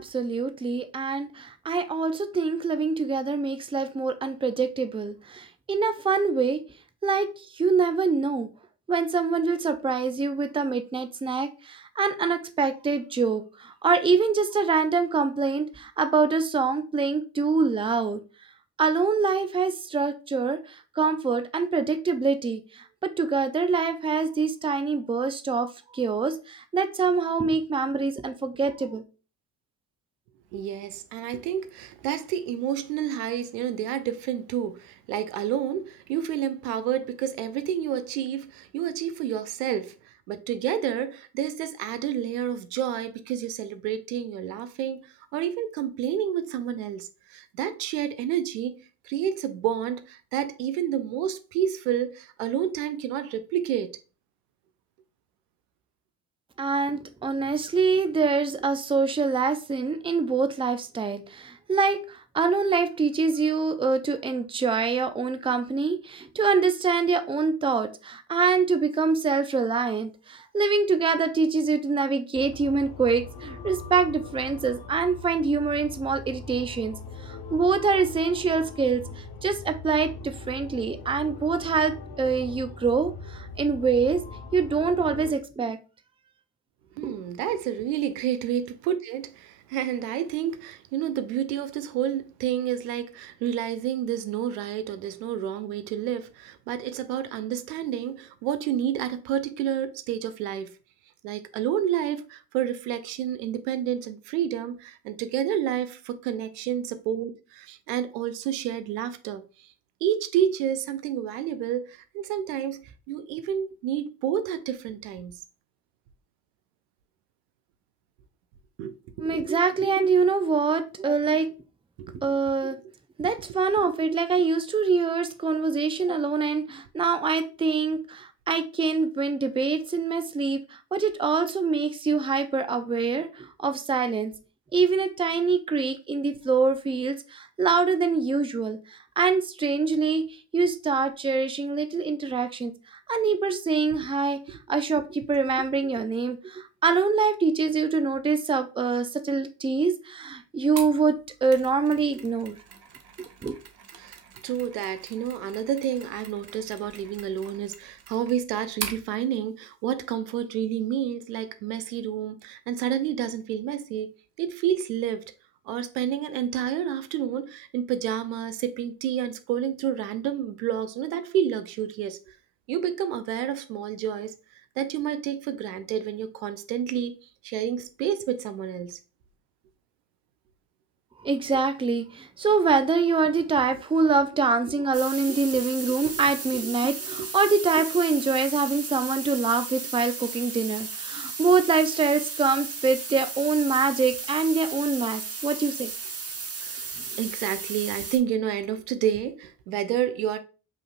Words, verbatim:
Absolutely, and I also think living together makes life more unpredictable in a fun way. Like, you never know when someone will surprise you with a midnight snack, an unexpected joke, or even just a random complaint about a song playing too loud. Alone life has structure, comfort, and predictability, but together life has these tiny bursts of chaos that somehow make memories unforgettable. Yes, and I think that's the emotional highs, you know, they are different too. Like alone, you feel empowered because everything you achieve, you achieve for yourself. But together, there's this added layer of joy because you're celebrating, you're laughing, or even complaining with someone else. That shared energy creates a bond that even the most peaceful alone time cannot replicate. And honestly, there's a social lesson in both lifestyle. Like alone life teaches you uh, to enjoy your own company, to understand your own thoughts, and to become self-reliant. Living together teaches you to navigate human quirks, respect differences, and find humor in small irritations. Both are essential skills, just applied differently, and both help uh, you grow in ways you don't always expect. Hmm, that's a really great way to put it. And I think, you know, the beauty of this whole thing is like realizing there's no right or there's no wrong way to live, but it's about understanding what you need at a particular stage of life. Like alone life for reflection, independence, and freedom, and together life for connection, support, and also shared laughter. Each teaches something valuable, and sometimes you even need both at different times. Mm, exactly, and you know what? Uh, like, uh, that's fun of it. Like, I used to rehearse conversation alone, and now I think I can win debates in my sleep. But it also makes you hyper aware of silence. Even a tiny creak in the floor feels louder than usual, and strangely, you start cherishing little interactions. A neighbor saying hi, a shopkeeper remembering your name. Alone life teaches you to notice sub, uh, subtleties you would uh, normally ignore. True that, you know, another thing I've noticed about living alone is how we start redefining what comfort really means, like messy room, and suddenly it doesn't feel messy, it feels lived. Or spending an entire afternoon in pajamas, sipping tea, and scrolling through random blogs, you know, that feel luxurious. You become aware of small joys that you might take for granted when you're constantly sharing space with someone else. Exactly. So, whether you are the type who loves dancing alone in the living room at midnight or the type who enjoys having someone to laugh with while cooking dinner, both lifestyles come with their own magic and their own mess. What do you say? Exactly. I think, you know, end of today, whether you're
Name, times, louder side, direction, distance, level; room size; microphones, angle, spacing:
voice 1, 0.0-6.6 7.0-7.3 7.5-8.5 8.9-18.2 18.8-29.0 56.6-77.0 77.3-84.2 84.5-85.8 119.2-121.5 122.2-122.8 123.2-134.3 134.7-140.2 140.5-152.6 153.4-153.5 181.2-195.9, right 4 dB, 10° right, 0.4 m, -25 dB
voice 2, 30.5-48.8 49.0-53.9 87.0-100.7 101.2-109.4 110.0-112.8 113.1-115.3 118.8-119.3 122.0-122.2 123.2-123.3 154.0-154.2 154.4-164.1 164.4-165.2 165.7-172.3 172.7-174.3 174.8-177.1 177.4-179.0 186.0-186.1 187.2-187.3 196.6-196.9 197.2-200.4, right 10 dB, 90° right, 0.6 m, -29 dB
sound 1, 72.3-85.3, left 4 dB, 50° left, 1.1 m, -41 dB
Mechanisms, 150.8-159.0, right 7 dB, 55° right, 0.9 m, -42 dB
blue noise, 184.9-198.2, right 5 dB, 30° right, 1.1 m, -35 dB
5.0 x 3.1 x 2.5 m
hypercardioid pair, 55°, 47 cm